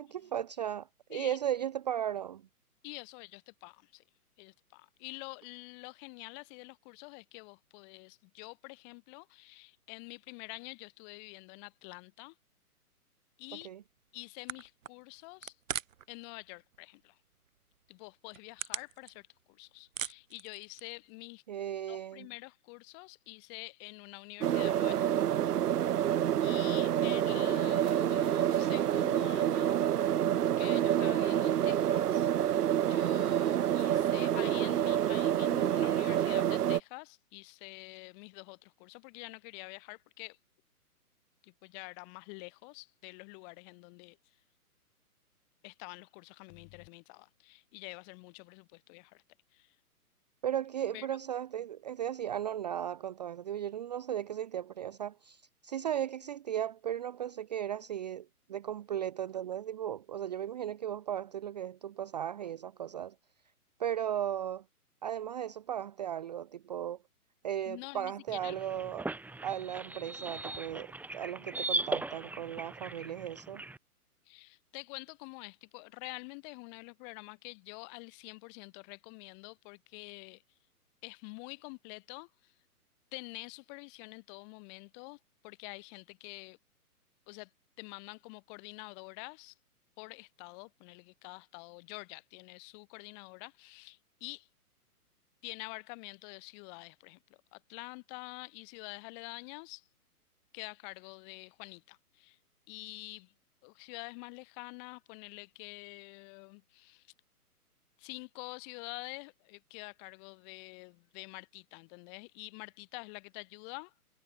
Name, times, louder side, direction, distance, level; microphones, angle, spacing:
voice 1, 0.0-2.4 13.6-13.8 21.5-22.3 50.4-63.1 63.8-64.6 65.0-67.0 67.4-69.1 69.4-73.6, right 10 dB, 30° right, 0.5 m, -36 dB
voice 2, 2.8-4.0 4.4-12.3 13.4-13.7 14.1-15.6 16.1-17.2 17.9-21.4 21.9-25.1 26.4-29.9 30.6-40.4 41.4-44.4 45.6-49.2 49.5-49.8 50.9-51.1 67.6-68.5 74.2-80.4 81.0-82.5 83.1-86.6 87.3-87.5 87.8-89.5 90.0-94.5 95.4-99.9 100.5-102.4 102.7-103.3 103.6-107.1 108.0-113.9, left 37 dB, 30° left, 4.4 m, -47 dB
sound 1, 14.2-14.3 14.5-16.1 16.4-17.0 17.5-17.6 18.1-19.5 19.8-21.1, right 9 dB, 55° right, 3.0 m, -40 dB
sound 2, 24.4-36.8, right 11 dB, 85° right, 0.6 m, -28 dB
sound 3, 68.3-73.8, right 2 dB, 5° right, 4.0 m, -38 dB
figure-of-eight pair, 135°, 46 cm